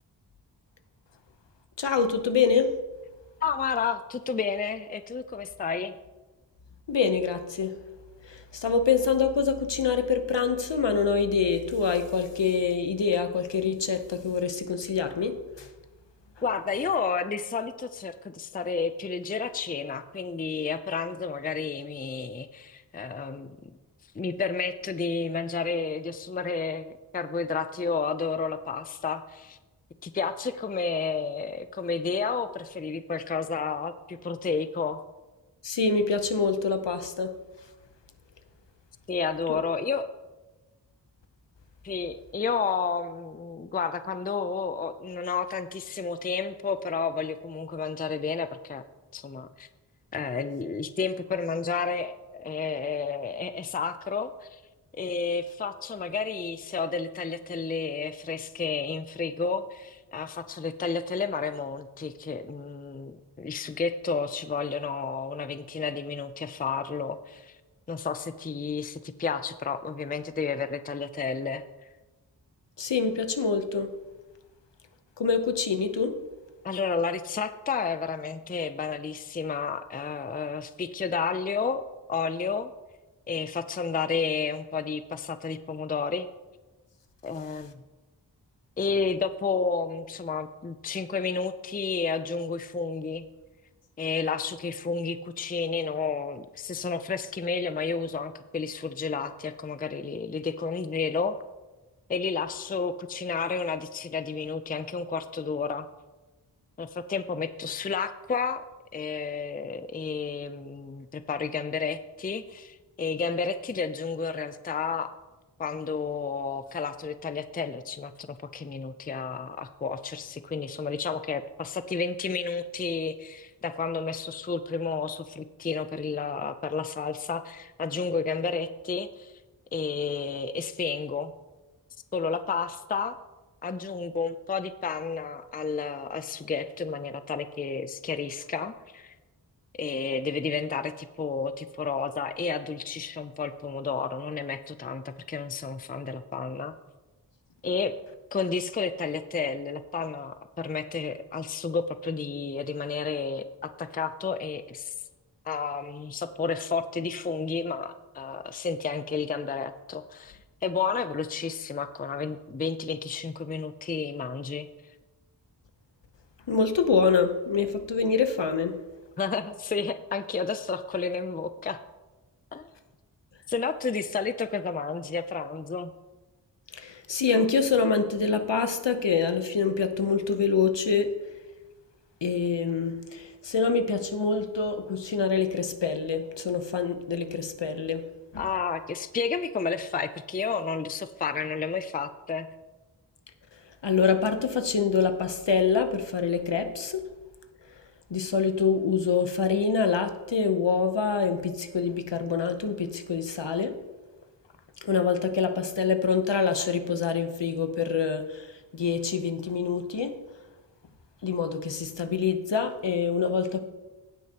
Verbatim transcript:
Ciao, tutto bene? Ciao Mara, tutto bene? E tu come stai? Bene, grazie. Stavo pensando a cosa cucinare per pranzo, ma non ho idee. Tu hai qualche idea, qualche ricetta che vorresti consigliarmi? Guarda, io di solito cerco di stare più leggera a cena, quindi a pranzo magari mi, ehm, mi permetto di mangiare, di assumere carboidrati. Io adoro la pasta. Ti piace come, come idea o preferivi qualcosa più proteico? Sì, mi piace molto la pasta. Sì, Tu? adoro. Io Sì, io mh, guarda, quando ho- non ho tantissimo tempo, però voglio comunque mangiare bene perché insomma eh, il il tempo per mangiare è, è- è sacro e faccio magari se ho delle tagliatelle fresche in frigo, eh, faccio le tagliatelle Maremonti che mh, il sughetto ci vogliono una ventina di minuti a farlo. Non so se ti, se ti piace, però ovviamente devi avere le tagliatelle. Sì, mi piace molto. Come lo cucini tu? Allora, la ricetta è veramente banalissima. Eh, spicchio d'aglio, olio e faccio andare un po' di passata di pomodori. Eh, e dopo, insomma, cinque minuti aggiungo i funghi e lascio che i funghi cucinino. Se sono freschi meglio, ma io uso anche quelli surgelati, ecco, magari li, li decongelo e li lascio cucinare una decina di minuti, anche un quarto d'ora. Nel frattempo metto sull'acqua eh, e mm, preparo i gamberetti e i gamberetti li aggiungo in realtà quando ho calato le tagliatelle, ci mettono pochi minuti a, a cuocersi, quindi insomma diciamo che passati venti minuti da quando ho messo su il primo soffrittino per, il- per la salsa, aggiungo i gamberetti e, e spengo solo la pasta. Aggiungo un po' di panna al, al sughetto in maniera tale che schiarisca e deve diventare tipo, tipo rosa e addolcisce un po' il pomodoro, non ne metto tanta perché non sono un fan della panna. E condisco le tagliatelle, la panna permette al sugo proprio di rimanere attaccato e s- ha un sapore forte di funghi, ma eh, senti anche il gamberetto. È buona, è velocissima, con venti venticinque minuti mangi. Molto buona, mi hai fatto venire fame. Sì, anch'io adesso ho la collina in bocca. Se no, tu di solito cosa mangi a pranzo? Sì, anch'io sono amante della pasta, che alla fine è un piatto molto veloce e mm, se no mi piace molto cucinare le crespelle, sono fan delle crespelle. Ah, che spiegami come le fai, perché io non le so fare, non le ho mai fatte. Allora, parto facendo la pastella per fare le crepes. Di solito uso farina, latte, uova e un pizzico di bicarbonato, un pizzico di sale. Una volta che la pastella è pronta la lascio riposare in frigo per eh, dieci venti minuti, di modo che si stabilizza e una volta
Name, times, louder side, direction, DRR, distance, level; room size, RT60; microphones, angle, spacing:
voice 1, 1.8-2.8 6.9-7.8 8.2-15.7 35.6-37.4 39.5-39.6 72.8-73.9 75.2-76.2 166.5-168.8 176.7-181.1 182.2-188.1 188.3-188.4 193.8-197.0 197.7-197.8 198.1-203.8 204.8-210.2 211.2-213.6, left 6 dB, 80° left, 8 dB, 0.9 m, -26 dB
voice 2, 3.4-5.9 16.4-23.6 24.1-29.6 30.0-35.0 39.1-40.1 41.8-48.8 49.1-49.7 50.1-54.6 55.0-67.5 67.9-71.6 76.6-82.7 83.3-86.3 87.2-87.7 88.8-93.3 94.0-101.4 102.1-105.9 106.8-108.7 108.9-115.2 115.6-129.3 129.7-131.3 132.1-133.2 133.6-139.1 139.7-146.7 147.6-148.0 148.3-154.9 155.5-164.7 169.2-171.8 172.5-172.7 173.5-175.9 188.4-192.5, left 5 dB, 20° left, 12 dB, 0.4 m, -31 dB
17.0 x 6.1 x 2.9 m, 1.2 s
wide cardioid pair, 60°, 42 cm